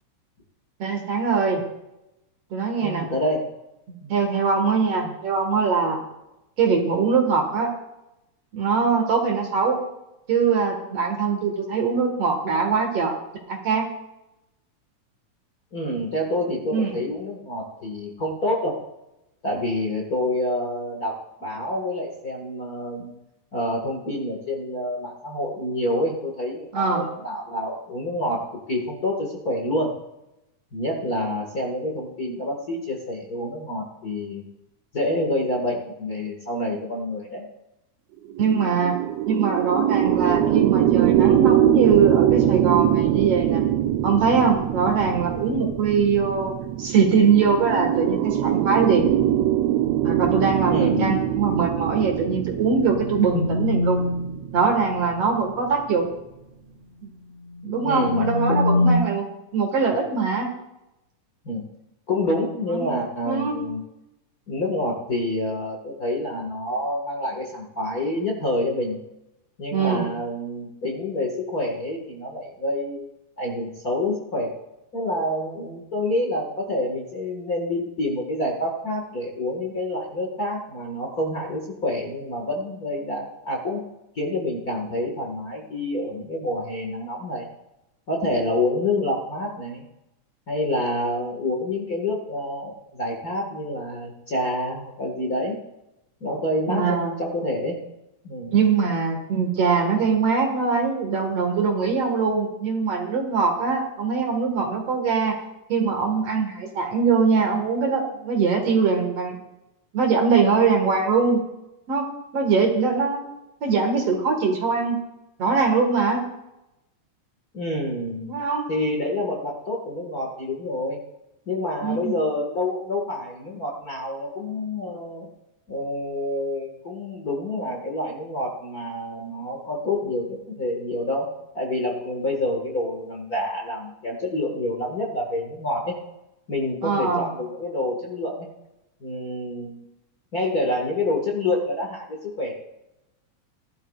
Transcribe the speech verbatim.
Ê, Sáng ơi, tôi nói Ừ, nghe nè, tới đây. theo theo ông á nha, theo ông á là cái việc mà uống nước ngọt á, nó tốt hay nó xấu? Chứ à, bản thân tôi tôi thấy uống nước ngọt đã quá trời, đã cát. Ừ, theo tôi thì tôi lại thấy Ừ, uống nước ngọt thì không tốt đâu. Tại vì tôi ờ, đọc báo với lại xem ờ, ờ, thông tin ở trên ờ, mạng xã hội nhiều ấy, tôi thấy người ta ờ, cũng bảo là uống nước ngọt cực kỳ không tốt cho sức khỏe luôn. Nhất là xem những cái thông tin các bác sĩ chia sẻ uống nước ngọt thì dễ gây ra bệnh về sau này cho con người đấy. nhưng mà nhưng mà rõ ràng là khi mà trời nắng nóng như ở cái Sài Gòn này như vậy nè, ông thấy không? Rõ ràng là uống một ly vô, xì tin vô cái là tự nhiên thấy sảng khoái liền. Hoặc là tôi đang làm việc Ừ. căng thẳng mà mệt mỏi vậy tự nhiên tôi uống vô cái tôi bừng tỉnh liền luôn. Rõ ràng là nó vẫn có tác dụng, đúng Ừ. không? Mà đâu đó nó vẫn mang lại một một cái lợi ích mà. Ừ. Cũng đúng Ừ. nhưng mà Ừ. ừm, nước ngọt thì ờ, tôi thấy là nó mang lại cái sảng khoái nhất thời cho mình, nhưng Ừ. mà ừm, tính về sức khỏe ấy, thì nó lại gây ảnh hưởng xấu đến sức khỏe. Tức là tôi nghĩ là có thể mình sẽ nên đi tìm một cái giải pháp khác để uống những cái loại nước khác mà nó không hại đến sức khỏe nhưng mà vẫn gây ra à cũng khiến cho mình cảm thấy thoải mái khi ở những cái mùa hè nắng nóng này. Có thể là uống nước lọc mát này, hay là uống những cái nước ờ, giải khát như là trà hoặc là gì đấy, nó gây mát cho mà cho cơ thể ấy. Ừ. nhưng mà trà nó gây mát nó ấy đồng đồng tôi đồng ý với ông luôn, nhưng mà nước ngọt á, ông thấy không, nước ngọt nó có ga. Khi mà ông ăn hải sản vô nha, ông uống cái đó nó dễ tiêu đàn đàn nó giảm đầy hơi đàng hoàng luôn. Nó nó dễ nó nó nó nó giảm cái sự khó chịu sau ăn, rõ ràng luôn mà, Ừ. đúng không? Thì đấy là một mặt tốt của nước ngọt thì đúng rồi, nhưng mà bây Ừ. giờ đâu đâu phải nước ngọt nào nó cũng ờ, ờ, cũng đúng là cái loại nước ngọt mà nó có tốt nhiều cho cơ thể nhiều đâu. Tại vì là bây giờ cái đồ làm giả làm kém chất lượng nhiều lắm, nhất là về nước ngọt ấy, mình không thể Ờ. chọn được những cái đồ chất lượng ấy. Ừm, ngay cả là những cái đồ chất lượng nó đã hại cho sức khỏe.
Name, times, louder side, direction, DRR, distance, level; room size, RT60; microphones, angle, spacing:
voice 1, 0.8-1.6 2.5-3.1 4.1-6.1 6.6-7.7 8.5-9.8 10.3-13.1 13.5-13.9 16.7-17.0 26.7-27.1 38.4-39.0 39.3-43.6 44.0-46.5 46.8-49.1 50.0-54.0 54.5-56.1 57.6-59.3 59.5-60.5 62.7-62.9 63.2-63.6 69.7-70.0 96.7-97.1 98.5-105.3 105.7-109.4 109.9-111.4 111.9-112.1 112.3-113.2 113.6-115.0 115.4-116.2 118.2-118.7 121.8-122.1 136.8-137.3, right 5 dB, 55° right, 2 dB, 2.7 m, -22 dB
voice 2, 2.8-3.5 4.0-4.1 15.7-18.8 19.4-21.1 21.4-23.1 23.5-29.9 30.7-34.4 34.9-37.4 50.7-51.2 57.8-58.6 61.4-61.7 62.1-63.8 64.5-69.0 69.6-73.1 73.4-74.6 74.9-83.8 84.2-87.5 88.1-89.9 90.5-95.6 96.2-97.8 98.2-98.5 117.5-118.3 118.7-121.0 121.5-125.3 125.7-131.3 131.5-135.9 136.5-138.5 139.0-139.8 140.3-142.5, left 1 dB, 35° left, -1 dB, 1.9 m, -27 dB
sound 1, 38.3-55.7, right 12 dB, 80° right, 1.5 m, -23 dB
sound 2, 52.2-54.4 57.4-58.9, left 2 dB, 10° left, 3.0 m, -25 dB
19.5 x 12.5 x 2.5 m, 0.90 s
omnidirectional pair, 3.5 m